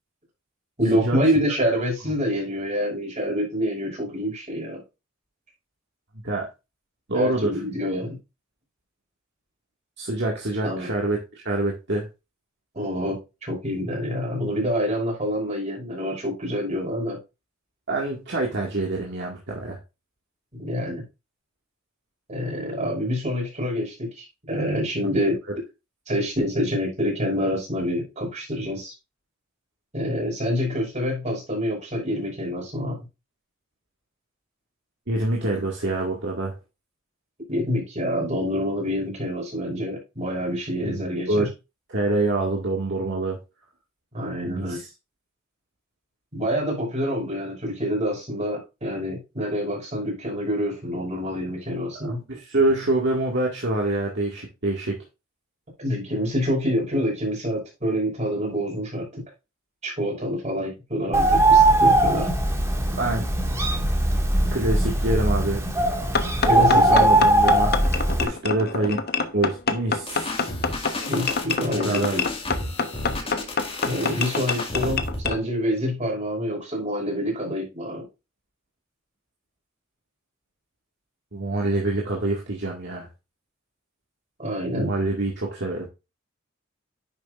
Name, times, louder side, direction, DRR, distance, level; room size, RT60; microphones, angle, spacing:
voice 1, 0.8-4.8 7.1-8.2 10.6-10.9 12.7-13.2 13.4-17.2 20.5-21.0 22.3-25.4 26.1-28.9 29.9-33.0 37.5-41.5 44.1-44.8 46.3-52.2 55.8-59.1 59.8-62.3 66.5-67.2 71.1-72.2 73.2-73.3 73.8-78.0 84.4-84.9, equal, 35° right, -1 dB, 5.4 m, -27 dB
voice 2, 7.1-7.5 10.0-11.2 11.4-12.1 17.9-19.8 25.5-25.6 35.1-36.5 40.8-41.0 41.3-41.5 41.9-43.4 44.4-44.9 52.0-55.0 63.0-63.2 64.5-65.6 66.4-67.7 68.2-69.0 69.3-70.3 71.7-72.2 81.3-83.1 84.8-85.9, right 2 dB, 55° right, -2 dB, 1.9 m, -25 dB
Bird, 61.1-68.3, right 2 dB, 15° right, 1.9 m, -20 dB
sound 1, 66.1-75.4, left 5 dB, 50° left, 1.1 m, -26 dB
sound 2, 70.1-75.4, left 2 dB, 25° left, 2.0 m, -33 dB
10.0 x 7.3 x 2.5 m, 0.26 s
head